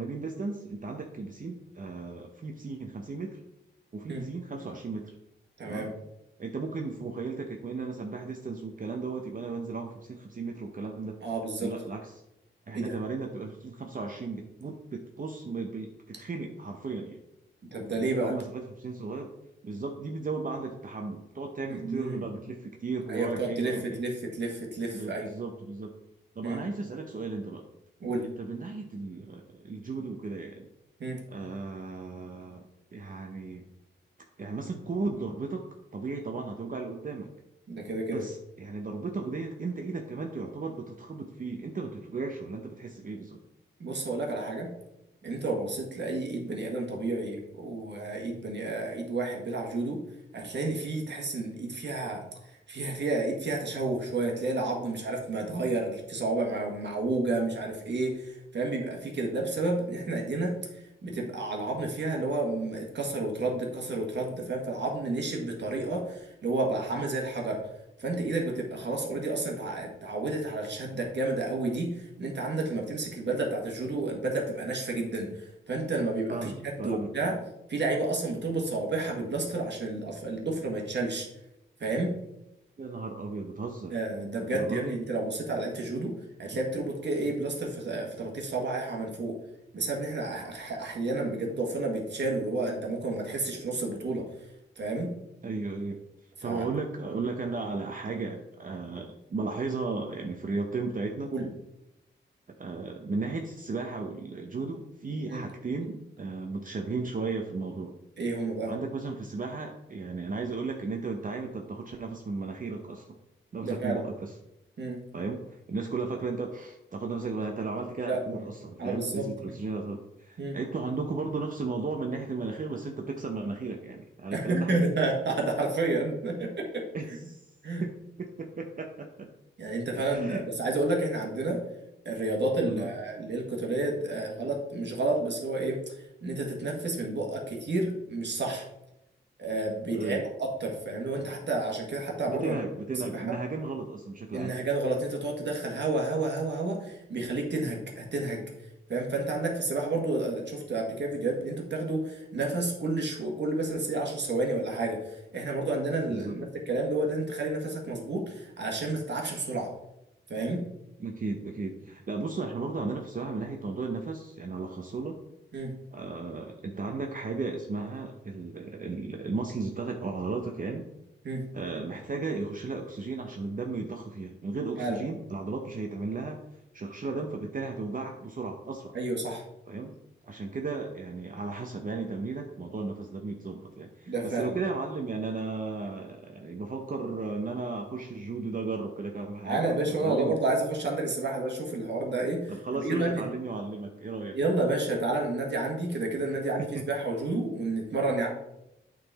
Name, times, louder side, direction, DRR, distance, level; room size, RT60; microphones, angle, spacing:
voice 1, 0.0-3.4 3.9-5.1 5.6-5.9 6.4-11.2 11.6-12.1 12.7-17.2 17.9-19.3 19.6-24.0 24.9-25.9 26.4-27.6 28.2-30.7 31.3-32.7 32.9-33.7 34.4-35.7 35.9-37.3 38.1-43.4 76.3-77.4 82.8-84.0 84.4-85.0 95.4-96.0 96.4-101.3 102.6-107.9 108.3-108.4 108.7-113.1 113.5-114.3 115.1-124.9 126.9-127.4 127.8-127.9 128.2-129.3 129.9-130.4 132.6-132.9 139.9-140.3 142.3-144.5 156.1-156.4 161.0-165.2 165.9-170.8 171.5-176.4 176.7-179.0 179.7-179.9 180.2-190.4 192.5-194.4 196.7-196.8, right 4 dB, 45° right, 2 dB, 0.7 m, -35 dB
voice 2, 5.6-5.9 11.2-11.7 12.7-12.9 17.7-18.3 21.7-22.2 23.1-25.4 26.4-26.6 28.0-28.3 31.0-31.2 37.7-38.2 43.8-44.7 45.2-50.0 50.3-60.5 61.0-67.7 68.0-77.3 77.7-81.3 81.8-82.1 83.9-89.3 89.7-94.2 94.7-95.1 96.4-96.7 101.3-101.5 105.3-105.4 108.2-108.7 113.6-114.0 114.8-115.0 118.1-118.4 118.8-119.3 120.4-120.6 124.3-126.8 127.6-127.8 129.6-131.6 132.0-135.8 136.2-138.6 139.4-142.5 142.9-143.3 144.3-148.5 148.9-159.7 160.3-160.6 165.5-165.7 171.2-171.5 174.8-175.0 178.9-179.4 184.1-184.6 189.4-193.2 194.3-198.3, right 2 dB, 60° right, -1 dB, 1.6 m, -30 dB
8.5 x 3.9 x 4.0 m, 0.87 s
wide cardioid pair, 95°, 20 cm